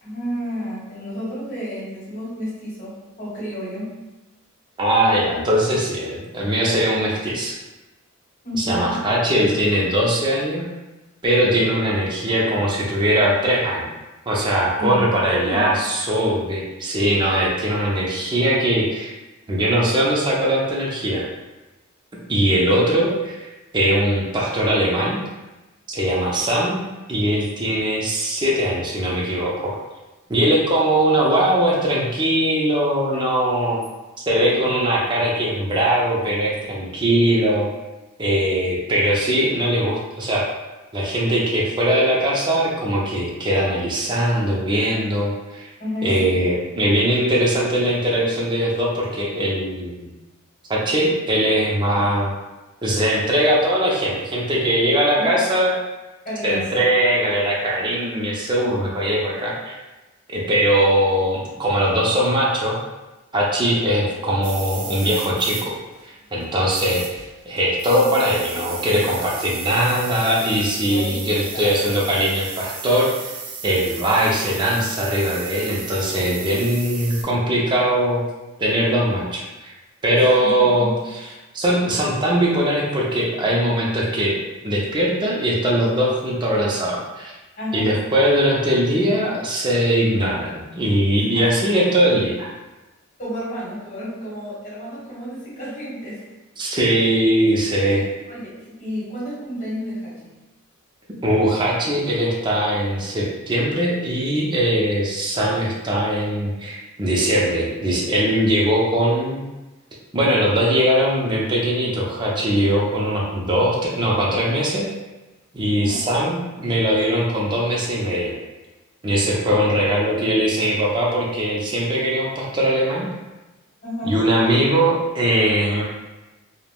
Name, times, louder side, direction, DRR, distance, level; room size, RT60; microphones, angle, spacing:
voice 1, 0.0-3.9 8.4-9.0 14.8-15.0 15.2-15.8 45.8-46.1 55.2-55.3 56.2-56.9 70.9-71.2 71.5-71.7 80.1-80.9 87.6-87.9 91.2-91.4 93.2-96.2 97.9-98.0 98.3-100.3 115.6-116.1 119.4-119.5 123.8-124.1, equal, 35° left, -8 dB, 1.4 m, -31 dB
voice 2, 4.8-7.5 8.6-10.7 11.2-13.8 14.3-19.1 19.5-21.2 22.3-23.5 23.7-25.2 25.9-29.8 30.3-33.8 34.2-37.7 38.2-40.5 40.9-45.7 46.0-50.1 50.7-52.3 52.8-55.8 56.4-59.8 60.3-62.8 63.3-65.8 66.0-73.3 73.6-78.2 78.6-79.7 80.0-81.2 81.5-84.3 84.6-87.3 87.7-92.5 96.6-98.0 101.2-109.4 110.1-114.9 115.5-118.3 119.0-123.1 124.0-125.8, right 1 dB, 20° right, -4 dB, 0.5 m, -20 dB
sound 1, 64.4-77.2, right 4 dB, 75° right, 0.5 m, -35 dB
3.2 x 2.1 x 2.3 m, 1.1 s
head